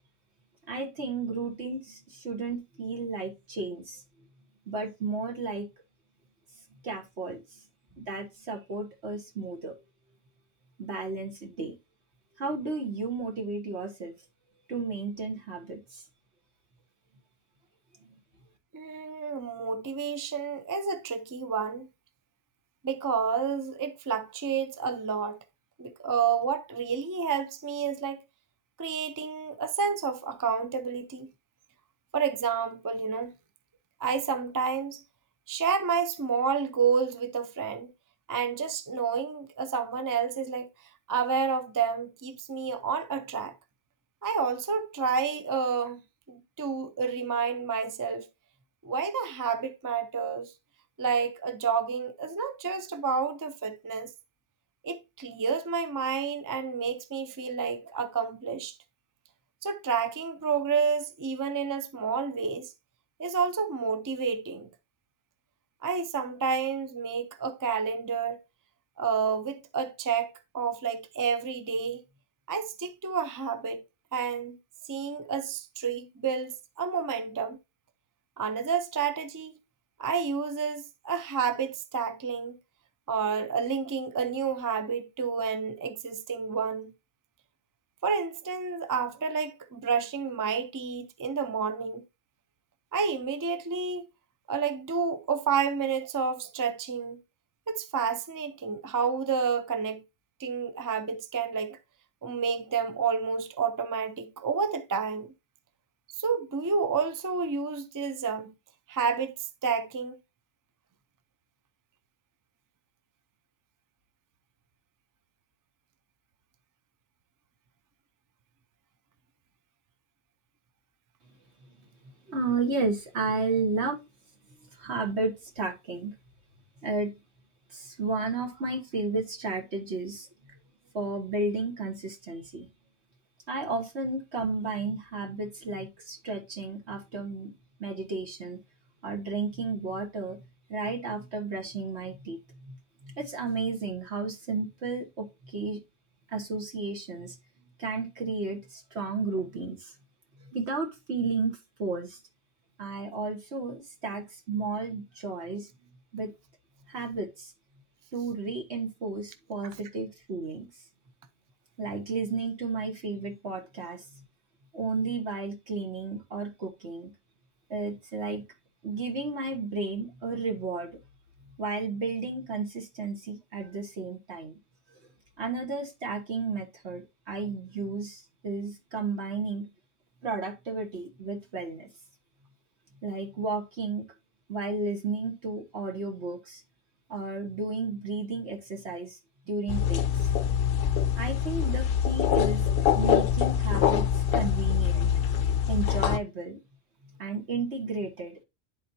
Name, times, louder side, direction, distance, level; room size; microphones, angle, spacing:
voice 1, 0.7-4.0 4.7-5.7 6.8-7.4 8.0-9.7 10.8-11.7 12.4-14.1 14.7-16.0 122.3-124.0 124.6-126.1 126.8-127.1 127.7-130.3 130.9-132.7 133.5-137.5 137.8-138.6 139.0-140.4 140.7-142.8 143.0-145.8 146.3-147.4 147.8-149.9 150.4-152.2 152.8-155.7 156.1-156.3 156.9-157.5 158.1-160.7 161.8-164.2 164.7-167.1 167.7-168.4 168.8-171.0 171.6-174.6 175.4-179.7 180.2-181.9 183.0-184.0 184.5-186.6 187.1-189.2 189.5-190.3 191.1-192.7 192.9-195.1 195.7-196.6 197.2-198.4, right 3 dB, 80° right, 1.7 m, -33 dB
voice 2, 18.7-21.9 22.8-25.4 25.8-28.2 28.8-31.3 32.1-33.3 34.0-35.0 35.5-37.9 38.3-40.7 41.1-43.5 44.2-46.0 46.3-48.3 48.8-50.5 51.0-54.1 54.8-58.8 59.6-62.7 63.2-64.7 65.8-68.4 69.0-72.0 72.5-73.8 74.1-74.6 74.9-77.6 78.4-79.6 80.0-82.6 83.1-86.9 88.0-92.0 92.9-94.1 94.5-97.2 97.7-100.0 100.4-101.8 102.2-105.3 106.1-108.5 108.9-109.3 109.6-110.2, right 6 dB, 25° right, 0.4 m, -30 dB
sound 1, 189.7-196.2, left 9 dB, 65° left, 0.7 m, -24 dB
11.0 x 4.2 x 2.7 m
omnidirectional pair, 1.1 m